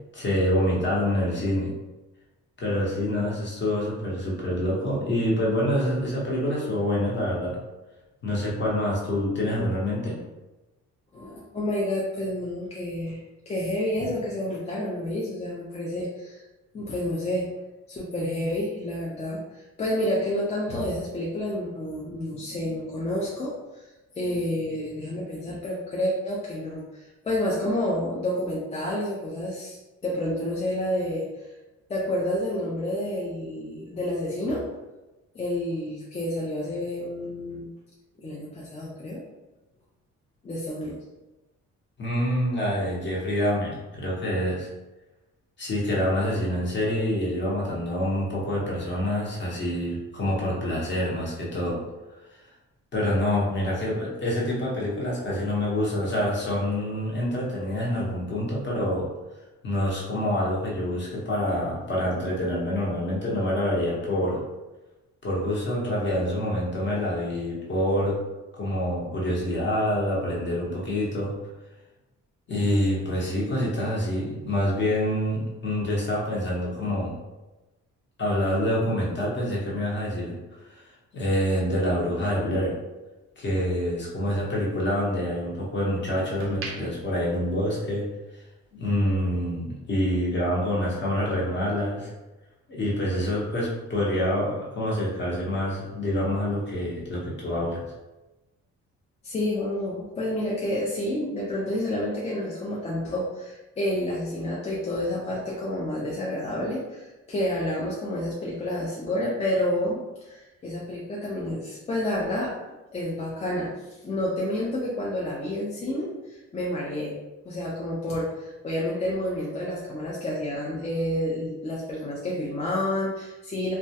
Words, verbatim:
se vomitaron en el cine. Pero sí, no, eso estuvo súper, súper loco. Y pues bueno, esa, esa película estuvo buena, la verdad. No sé cuál más tú tienes alguna en mente. Oh my God, pues no, que, que heavy eso, que se vomitaron, ¿no hizo? O sea, me parece, pues no sé, súper heavy, la verdad. Pues mira que no tanto de esas películas, no, no sé, no conozco. Eh, déjame pensar, pero creo que no. Pues más como documentales o cosas, de pronto no sé, la de, ¿te acuerdas del nombre del, del asesino? El que salió hace un, el año pasado, creo, de Estados Unidos. Mm, la de Jeffrey Dahmer, creo que es. Sí, que era un asesino en serie y él iba matando a un poco de personas, así como por placer más que todo. Pero no, mira que ese tipo de películas casi no me gustan, o sea, son entretenidas en algún punto, pero no es como algo que yo busque para, para entretenerme normalmente, no me la vería por, por gusto, en realidad en su momento me la vi por como curiosidad, aprender un poquito. Y pues sí, cositas así. Más bien mm, yo estaba pensando como hablar de documental, pensé que me ibas a decir eh, de la bruja de Blair, que es como esa película donde hay un poco de muchachos metidos por ahí en un bosque mm, y graban con unas cámaras re malas. Y pues eso pues podría como acercarse más, digamos, a lo que, lo que tú hablas. Sí, como, pues mira que sí, de pronto sí, solamente que no es como tanto el asesinato y toda esa parte como más desagradable que hablábamos como de esas películas gore, pero esa película también es, pues la verdad, es bacana. No te miento que cuando la vi en cine me mareé, o sea, como por, obviamente, el movimiento de las cámaras que hacían eh, las personas que filmaban, sí,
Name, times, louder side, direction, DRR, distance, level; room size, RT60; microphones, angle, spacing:
voice 1, 0.1-1.7 2.6-7.6 8.2-10.2 42.0-44.7 45.6-51.8 52.1-52.5 52.9-59.1 59.6-64.4 65.2-68.2 68.5-71.3 72.5-77.1 78.2-82.7 83.4-88.1 88.3-88.4 88.7-92.1 92.7-97.8, left 1 dB, 40° left, -5 dB, 0.8 m, -26 dB
voice 2, 11.1-13.2 13.5-16.4 16.7-17.6 17.9-23.9 24.2-29.8 30.0-31.5 31.9-34.7 35.3-37.7 38.2-39.2 40.4-41.0 99.2-112.5 112.9-117.2 117.5-123.7, left 1 dB, 20° left, -6 dB, 0.4 m, -29 dB
sound 1, 81.6-83.9 84.3-85.7 86.2-88.3 88.6-88.9, right 3 dB, 50° right, 0.5 m, -42 dB
2.2 x 2.1 x 2.7 m, 1.1 s
cardioid pair, 120°, 29 cm